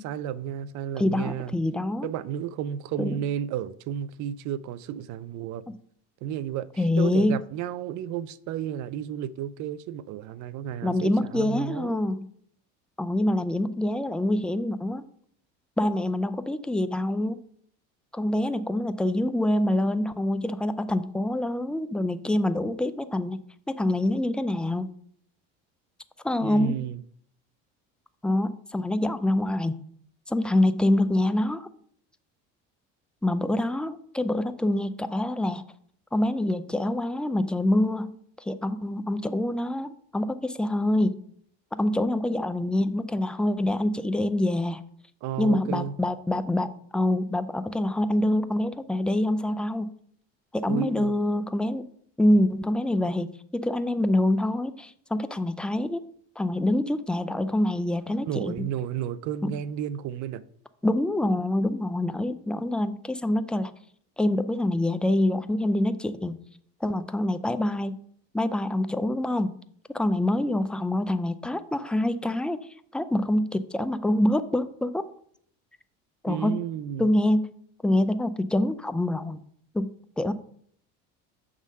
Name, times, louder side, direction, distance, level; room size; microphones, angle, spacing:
voice 1, 0.0-1.6 2.0-5.6 6.2-12.0 26.4-27.0 45.2-45.9 50.7-51.1 58.2-60.4 76.3-77.1, right 10 dB, 55° right, 0.5 m, -32 dB
voice 2, 1.0-2.1 3.0-3.2 6.8-7.4 10.8-12.3 13.0-15.0 15.8-17.4 18.1-23.4 23.7-24.9 26.2-26.8 28.2-29.8 30.3-31.7 33.2-35.6 36.1-38.1 38.5-41.2 41.7-44.8 45.4-49.9 50.5-51.9 52.2-56.0 56.4-58.6 59.4-59.5 60.8-63.7 64.2-66.4 66.8-68.0 68.3-69.5 69.9-72.6 72.9-75.1 76.2-76.6 77.0-77.5 77.8-79.4 79.7-79.9 80.2-80.3, left 1 dB, 5° left, 0.3 m, -25 dB
6.5 x 3.7 x 6.2 m
supercardioid pair, 95°, 34 cm